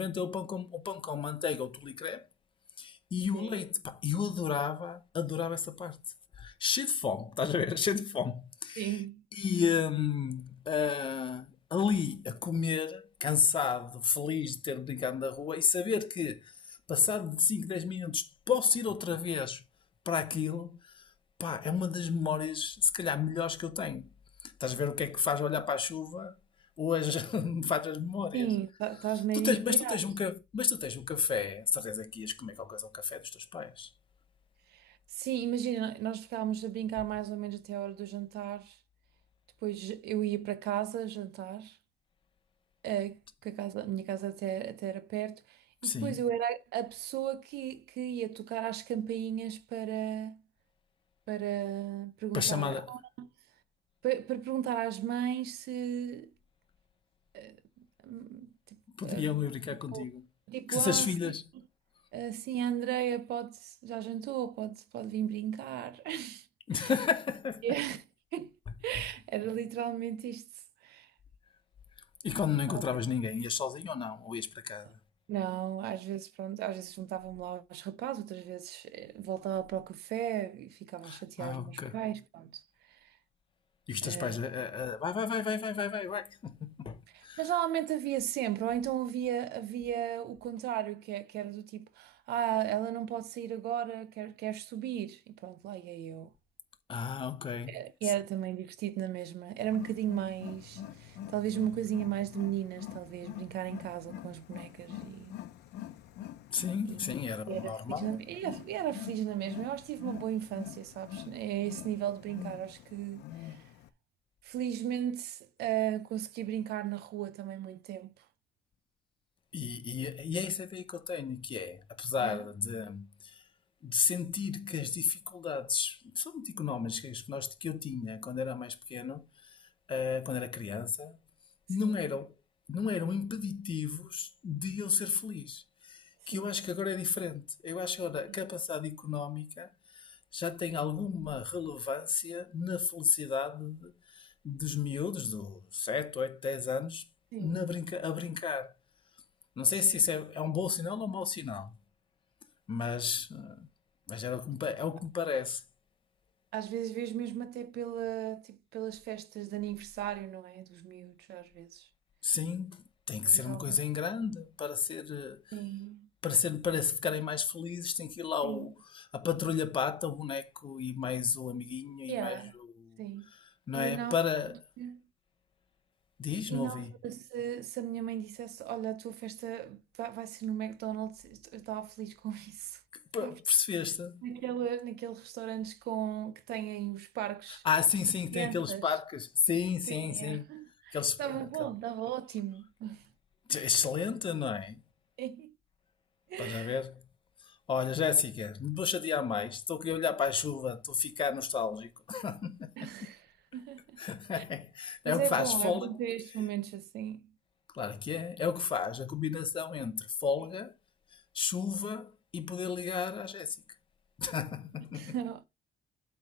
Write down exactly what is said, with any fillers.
é o pão com, o pão com manteiga ou tule creme e o leite. Pá, eu adorava, adorava essa parte. Cheio de fome, estás a ver? Cheio de fome. Sim. E um, uh, ali a comer, cansado, feliz de ter brincado na rua e saber que passado de cinco, dez minutos posso ir outra vez para aquilo, pá, é uma das memórias se calhar melhores que eu tenho. Estás a ver o que é que faz olhar para a chuva? Hoje me faz as memórias. Sim, estás meio tu tens, mas, tu tens um, mas tu tens um café, certeza que ias comer qualquer coisa ao café dos teus pais. Sim, imagina, nós ficávamos a brincar mais ou menos até a hora do jantar. Depois eu ia para casa jantar, eh, porque a casa, a minha casa até, até era perto. E depois Sim. eu era a pessoa que, que ia tocar às campainhas para, para Para perguntar, chamar. para, para perguntar às mães se, eh, hum, tipo, eh, Poderiam ir brincar contigo. tipo, Que se as ah, filhas. sim, ah, sim, a Andreia pode, já jantou, pode, pode vir brincar. Era literalmente isto. E quando não encontravas ninguém, ias sozinho ou não? Ou ias para casa? Não, às vezes, pronto, às vezes juntavam-me lá aos rapazes, outras vezes eh, voltava para o café e ficava a chatear Ah, os meus ok. pais, pronto. E os teus pais. Eh, ah, ah, vai, vai, vai, vai, vai, vai, vai, vai. Mas normalmente havia sempre, ou então havia, havia o contrário, que, é- que era do tipo, ah, ela não pode sair agora, quer, queres subir? E pronto, lá ia eu. Ah, ok. E era também divertido na mesma. Era um bocadinho mais, talvez uma coisinha mais de meninas, talvez, brincar em casa com as bonecas Sim, sim, e, era e era feliz normal. na, e era, e era feliz na mesma. Eu acho que tive uma boa infância, sabes? É esse nível de brincar. Acho que felizmente ah, consegui brincar na rua também muito tempo. E, e, e é essa ideia que eu tenho, que é, apesar de, de sentir que as dificuldades, principalmente económicas que, nós, que eu tinha quando era mais pequeno, eh, quando era criança, não Sim. eram, não eram impeditivos de eu ser feliz. Que eu acho que agora é diferente. Eu acho que agora a capacidade económica já tem alguma relevância na felicidade de- dos miúdos, dos sete, oito, dez anos, Sim. na brinca, a brincar. Não sei se isso é, é um bom sinal ou um mau sinal, mas, eh, mas era o que me pa- é o que me parece. Às vezes vejo mesmo até pela, tipo, pelas festas de aniversário, não é? Dos miúdos, às vezes. Sim, tem que ser uma coisa em grande para ser, eh, Sim, para ser, para se ficarem mais felizes. Tem que ir lá sim, o, a patrulha pata, o boneco e mais o amiguinho e mais yeah, o, sim. não E é? na Para. altura, Diz, e não na ouvi. altura se, se a minha mãe dissesse, olha, a tua festa vai, vai ser no McDonald's, eu estava feliz com isso. Pa- Sabes? Percebeste? Naquele, naqueles restaurantes com, que têm os parques Ah, sim, de sim, tem aqueles crianças. parques. Sim, sim, Sim, é. sim. Aqueles, Estava bom, aquele- estava ótimo. excelente, não é? Estás a ver? Olha, Jéssica, não te vou chatear mais. Estou aqui a olhar para a chuva, estou a ficar nostálgico. É Mas o que é faz bom, é bom folga. ter estes momentos assim. Claro que é. É o que faz a combinação entre folga, chuva e poder ligar à Jéssica.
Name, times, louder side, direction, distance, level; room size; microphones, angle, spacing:
voice 1, 0.0-2.3 2.8-6.0 6.4-9.0 9.3-19.6 20.1-21.1 21.4-24.1 24.4-26.3 26.8-28.5 29.3-33.9 45.8-46.2 52.3-52.9 59.0-60.2 60.7-61.4 66.7-67.6 68.9-69.1 72.2-74.9 81.0-82.0 83.9-87.0 87.2-87.4 96.9-97.8 106.5-108.1 119.5-123.4 123.8-129.5 129.9-131.2 131.7-132.3 132.7-147.0 147.4-148.7 149.6-151.7 152.7-153.7 154.1-155.6 162.2-165.6 166.2-172.5 172.8-173.0 173.3-174.6 176.2-176.9 183.1-184.2 187.5-190.5 190.9-191.7 193.5-194.8 196.4-197.1 197.4-203.1 204.0-205.9 207.7-210.7 211.1-213.6 214.2-215.2, left 7 dB, 30° left, 0.7 m, -32 dB
voice 2, 8.8-9.2 28.3-30.0 34.7-38.8 39.6-41.8 42.8-50.4 51.3-53.3 54.0-56.3 57.3-58.5 59.0-59.3 59.7-60.0 60.5-61.3 62.1-66.5 66.8-66.9 67.6-68.0 68.3-68.5 68.8-70.4 70.8-71.1 72.7-72.8 75.3-82.6 84.0-84.4 87.1-96.3 97.7-105.3 106.9-107.0 107.5-113.6 114.4-118.1 122.2-122.4 131.8-131.9 136.3-136.5 147.3-147.7 149.8-149.9 156.5-161.9 163.2-163.8 165.5-166.1 168.4-168.7 172.1-172.5 173.0-173.3 173.7-174.2 174.8-175.0 176.5-182.8 183.2-183.4 184.2-187.6 188.3-188.9 189.9-193.0 195.2-195.5 196.3-196.7 202.8-203.2 203.5-204.0 204.4-204.5 205.1-207.3 214.9-215.4, right 11 dB, 70° right, 0.7 m, -36 dB
Wild animals, 99.6-113.9, left 11 dB, 90° left, 0.8 m, -45 dB
8.0 x 3.4 x 6.3 m
cardioid pair, 165°, 17 cm